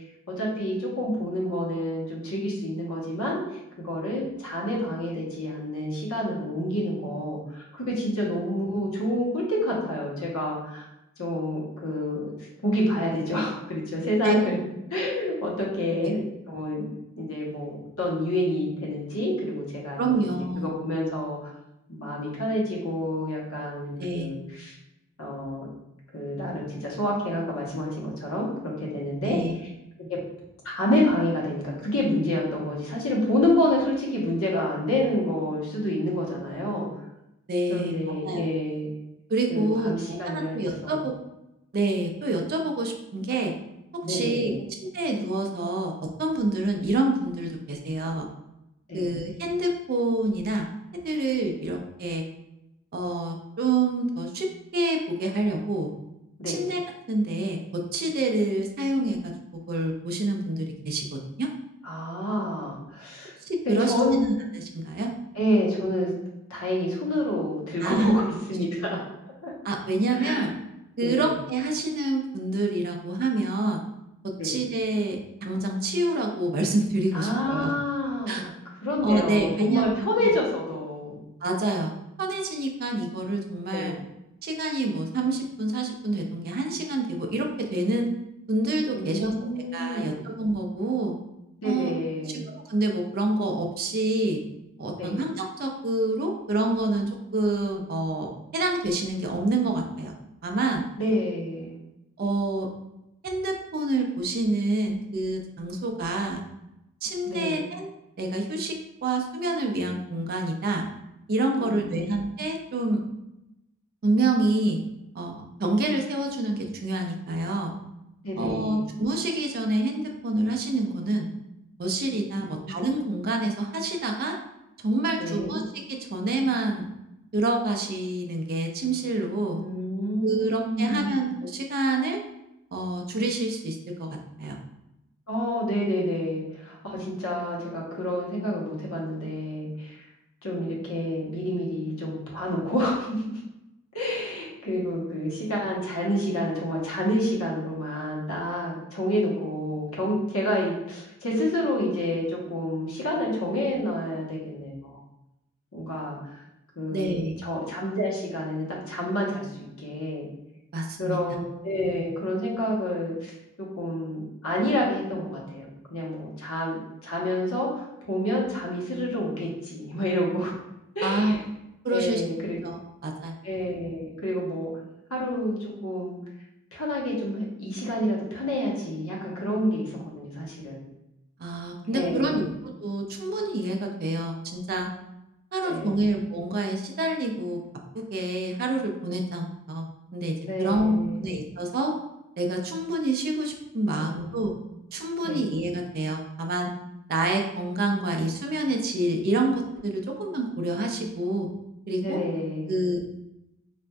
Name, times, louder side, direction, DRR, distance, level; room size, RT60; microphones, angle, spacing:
voice 1, 0.3-3.6 3.8-10.8 11.2-12.2 12.6-14.6 14.9-16.2 16.5-16.9 17.2-17.7 18.0-21.5 21.9-24.8 25.2-25.7 26.1-29.4 30.0-30.2 30.6-36.9 37.7-38.9 39.5-41.0 44.0-44.7 48.9-49.1 56.4-56.6 61.8-63.3 63.6-64.2 65.3-66.1 66.5-69.0 69.4-69.5 70.1-70.5 71.0-71.3 74.4-74.5 77.1-78.5 78.8-81.2 83.7-83.9 88.9-90.2 91.6-92.5 95.0-95.2 101.0-101.8 107.3-107.6 111.6-112.2 118.2-118.9 122.4-122.7 125.2-125.6 129.5-131.2 135.3-140.0 140.4-143.4 143.9-155.0 155.7-156.4 156.8-157.1 157.4-160.3 161.0-170.5 170.9-171.4 171.9-172.6 173.4-174.7 175.1-176.2 176.7-180.8 181.9-182.5 185.6-186.1 190.4-191.3 193.9-194.5 195.2-195.5 202.0-202.7, left 1 dB, 75° left, -3 dB, 1.0 m, -28 dB
voice 2, 20.0-20.7 24.0-24.3 29.2-29.5 37.5-38.0 38.2-38.4 39.3-41.1 41.7-43.5 44.1-44.5 44.9-45.9 46.2-48.3 48.9-50.7 51.0-52.3 52.9-54.5 54.7-55.9 56.5-56.8 57.1-59.3 59.7-61.5 63.4-65.1 67.8-68.1 69.6-70.5 71.0-73.8 74.4-77.7 78.3-78.4 79.0-80.3 81.4-81.9 82.2-84.0 84.4-88.1 88.5-89.3 89.7-91.1 91.6-91.9 92.5-94.4 94.8-100.1 100.4-100.9 102.2-102.7 103.2-106.4 107.0-107.9 108.2-110.8 111.3-113.0 114.0-114.8 115.1-117.7 118.4-121.3 121.8-124.4 124.8-126.9 127.3-129.6 130.2-132.2 132.7-134.6 156.9-157.4 160.7-161.2 171.0-171.4 171.8-172.2 172.6-173.3 181.4-182.5 182.8-184.9 185.5-187.6 187.9-191.9 192.4-194.5 194.9-196.7 197.1-201.5 201.9-202.2 202.7-203.2, right 2 dB, 45° right, 2 dB, 0.4 m, -27 dB
4.1 x 2.5 x 2.2 m, 0.87 s
head